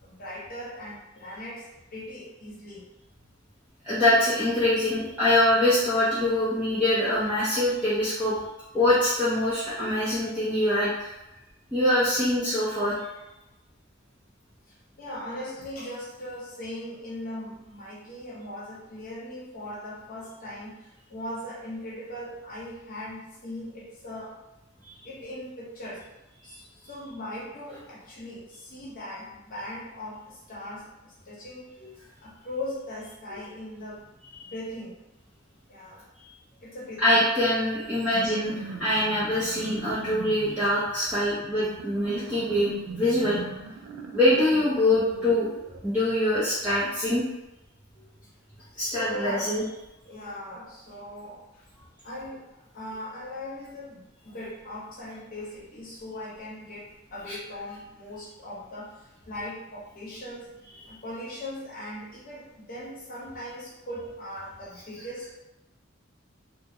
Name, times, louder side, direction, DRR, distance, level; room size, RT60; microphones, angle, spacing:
voice 1, 0.0-2.9 14.7-24.4 25.0-26.1 26.4-31.7 32.2-34.1 34.4-35.0 35.7-36.0 36.6-37.2 48.2-48.3 48.7-49.5 50.0-51.6 52.0-60.5 60.9-65.4, left 1 dB, 45° left, -6 dB, 0.8 m, -39 dB
voice 2, 3.8-8.3 8.7-11.1 11.7-12.9 24.8-25.0 37.0-43.4 44.1-45.5 45.8-47.2 48.8-49.6 57.3-57.4, left 1 dB, 10° right, -12 dB, 0.5 m, -24 dB
sound 1, 37.9-45.8, right 4 dB, 90° right, 0.3 m, -40 dB
2.3 x 2.0 x 2.7 m, 0.97 s
head